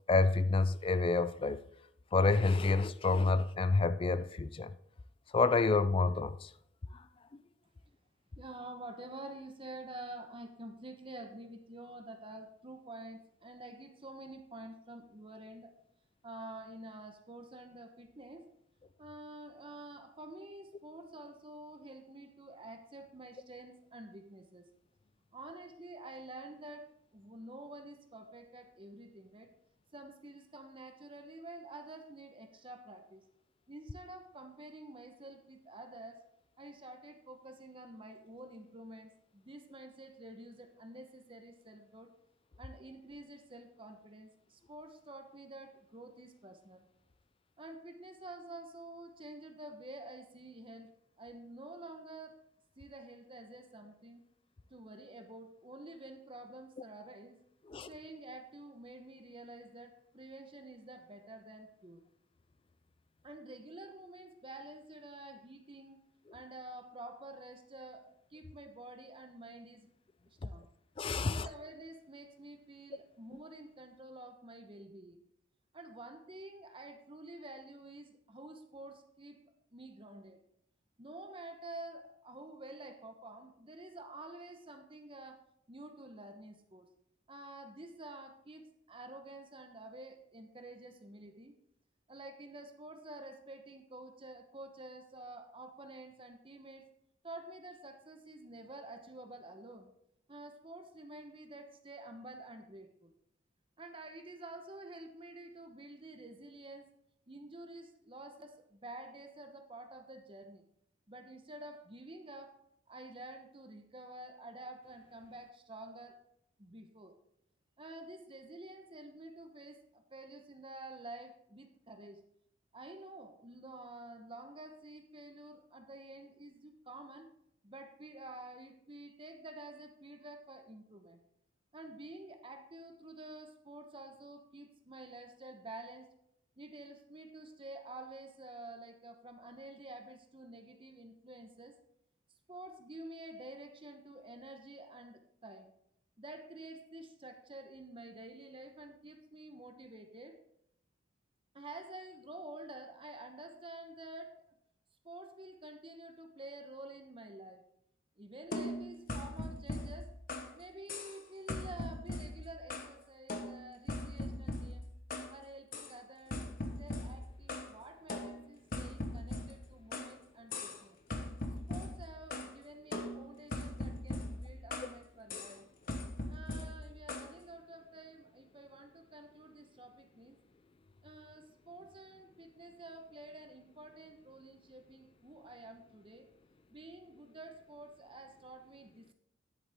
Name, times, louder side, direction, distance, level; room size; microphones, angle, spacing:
voice 1, 0.1-1.6 2.1-4.7 5.3-6.5 57.7-57.9 71.0-71.5, left 3 dB, 30° left, 0.3 m, -28 dB
voice 2, 8.4-15.7 16.2-18.5 19.0-24.7 25.3-26.9 27.1-29.5 29.9-33.2 33.7-36.2 36.6-42.1 42.6-46.8 47.6-50.9 51.2-52.4 52.8-54.2 54.7-57.4 57.9-62.0 63.2-66.0 66.3-69.9 70.2-70.7 71.2-75.2 75.7-79.4 79.7-80.4 81.0-86.9 87.3-91.5 92.1-96.9 97.2-99.9 100.3-103.1 103.8-106.9 107.3-110.6 111.1-112.6 112.9-116.2 116.6-117.1 117.8-122.2 122.7-127.3 127.6-131.2 131.7-136.1 136.6-141.7 142.5-145.7 146.2-150.3 151.5-154.3 155.0-157.6 158.2-160.1 160.5-164.9 165.3-166.4 166.8-171.0 171.7-175.7 176.3-180.4 181.0-186.3 186.7-189.1, right 2 dB, 25° right, 1.0 m, -49 dB
sound 1, 158.5-160.6 160.9-161.2 161.5-163.0 163.3-165.3 165.7-165.9 166.3-167.7 168.1-170.1 170.5-170.8 171.1-172.5 172.9-175.0 175.3-175.6 175.9-177.3, left 1 dB, 50° left, 1.1 m, -40 dB
10.0 x 8.4 x 3.6 m
head